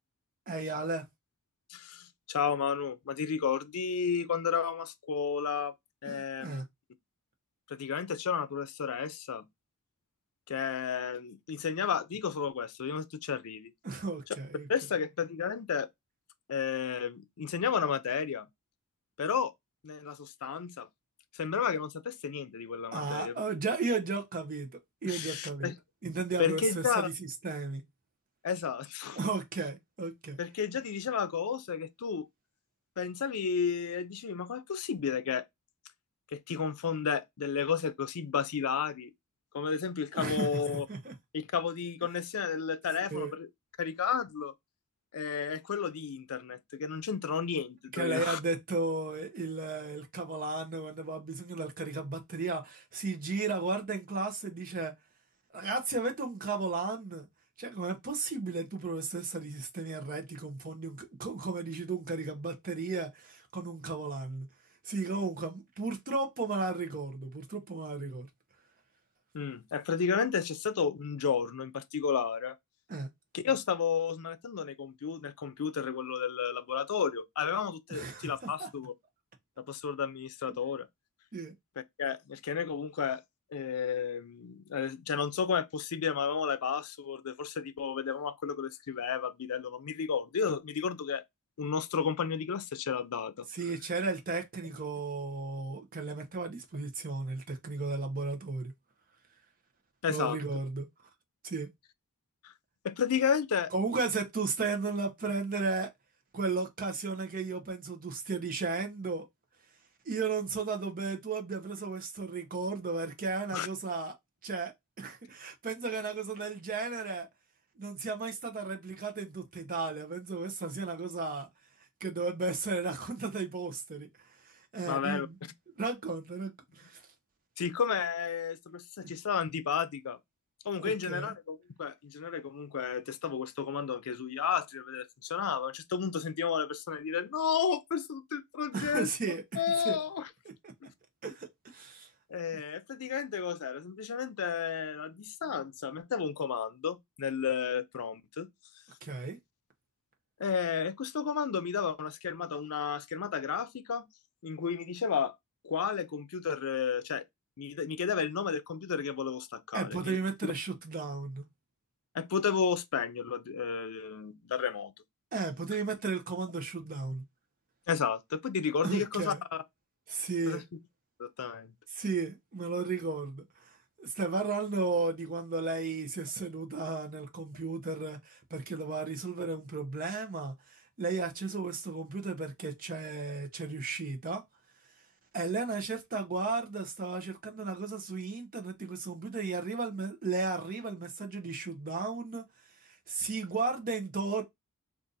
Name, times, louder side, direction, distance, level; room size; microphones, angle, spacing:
voice 1, 0.5-1.1 6.1-6.6 13.8-14.7 22.9-24.7 25.0-25.7 26.0-27.8 29.2-30.4 40.1-40.5 40.9-41.1 43.1-43.3 47.9-54.9 55.5-57.3 57.6-64.5 64.8-68.3 72.9-73.1 77.9-78.7 81.3-81.5 93.5-98.7 100.1-100.9 101.4-101.7 103.7-105.9 106.3-109.3 110.1-114.1 114.4-117.3 117.8-121.5 122.0-124.1 124.7-125.4 125.8-127.0 129.0-129.1 130.8-131.3 138.7-140.0 141.2-142.1 149.0-149.4 159.7-161.5 165.3-167.2 168.8-169.4 170.1-170.6 171.9-173.7 174.0-180.5 181.0-184.4 185.3-192.5 193.1-194.4, right 4 dB, 40° right, 0.7 m, -34 dB
voice 2, 1.7-5.7 6.0-6.6 7.7-9.5 10.5-13.7 14.7-15.9 16.5-18.5 19.2-19.5 19.8-20.9 21.3-23.4 25.1-25.7 26.4-27.1 28.4-29.2 30.4-32.3 33.0-35.5 36.3-39.1 39.5-40.9 41.3-43.5 43.8-44.5 45.1-48.4 69.3-72.5 73.3-78.9 79.6-80.9 82.0-83.2 83.5-91.2 91.6-93.5 100.0-100.4 102.4-102.5 102.8-103.7 113.5-113.7 124.9-125.3 127.6-130.2 130.6-139.1 139.6-140.2 142.3-148.5 150.4-154.1 154.4-155.3 155.6-157.2 157.6-160.2 162.1-164.9 167.9-169.6 170.5-170.6 171.2-171.7, left 7 dB, 85° left, 0.5 m, -32 dB
2.6 x 2.5 x 3.8 m
head